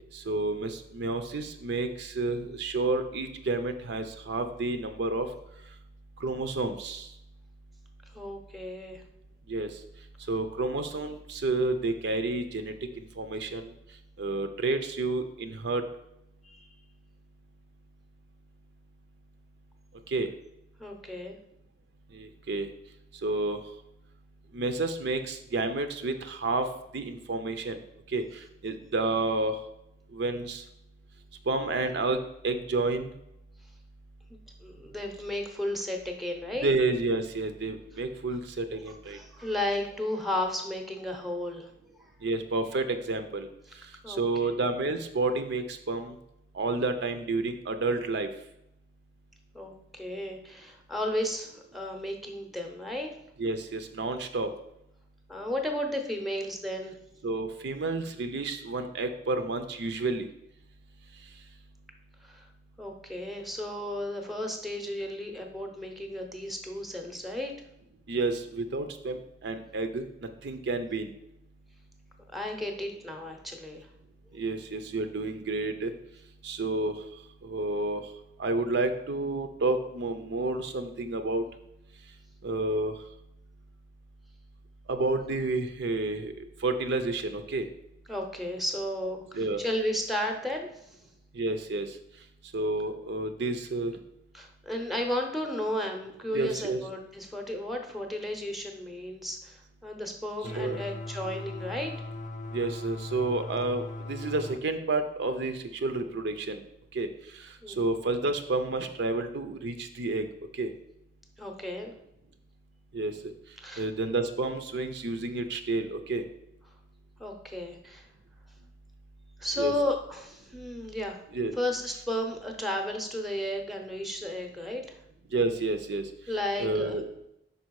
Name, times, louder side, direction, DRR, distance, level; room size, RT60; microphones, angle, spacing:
voice 1, 0.1-5.3 6.2-7.1 9.5-9.7 10.3-13.7 14.2-15.8 20.1-20.3 22.1-22.7 23.2-23.6 24.5-26.7 26.9-27.8 28.1-28.2 28.6-29.6 30.1-30.6 31.5-33.1 36.6-39.2 42.2-43.5 44.1-46.2 46.5-48.3 53.4-54.5 57.2-60.3 68.1-70.1 70.4-71.1 74.3-75.9 76.4-77.0 77.4-78.0 78.4-81.4 82.4-82.9 84.9-86.3 86.6-87.7 89.3-89.6 91.3-91.9 92.5-93.9 96.3-96.8 100.5-100.8 102.5-106.6 106.9-107.1 107.8-110.2 110.6-110.7 112.9-113.1 113.8-116.2 119.6-119.7 121.3-121.5 125.3-126.0 126.6-127.0, right 2 dB, 65° right, 8 dB, 0.5 m, -30 dB
voice 2, 8.1-9.0 16.4-16.7 20.8-21.4 34.3-36.7 39.1-41.7 44.0-44.2 49.5-53.1 55.3-56.9 62.2-62.5 62.8-67.5 72.3-73.9 88.1-90.7 94.3-101.9 107.6-107.8 111.4-111.9 113.6-113.8 117.2-118.1 119.4-121.2 121.5-125.0 126.3-127.0, left 1 dB, ahead, 3 dB, 0.7 m, -33 dB
sound 1, 100.4-104.6, left 2 dB, 40° left, 0.5 m, -39 dB
5.3 x 4.4 x 4.6 m, 0.82 s
head